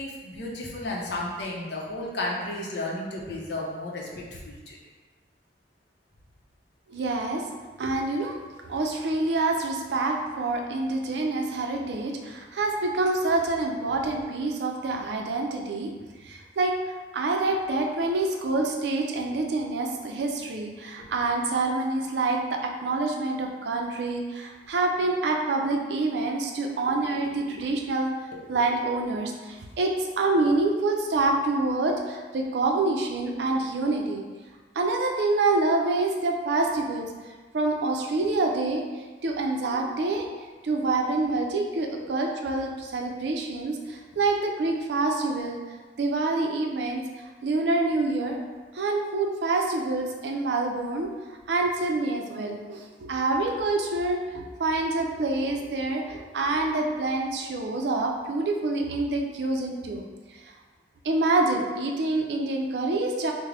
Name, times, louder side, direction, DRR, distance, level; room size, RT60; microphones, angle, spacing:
voice 1, 0.0-4.8 14.0-14.1, left 2 dB, 70° left, -2 dB, 0.6 m, -33 dB
voice 2, 6.9-7.5 7.8-8.4 8.7-15.9 16.2-28.1 28.5-34.2 34.8-37.1 37.5-38.9 39.2-40.3 40.6-45.6 46.0-47.0 47.4-48.4 48.7-51.1 51.5-60.0 60.4-60.5 61.0-63.3, right 2 dB, 70° right, 2 dB, 0.4 m, -26 dB
3.6 x 2.1 x 3.3 m, 1.3 s
head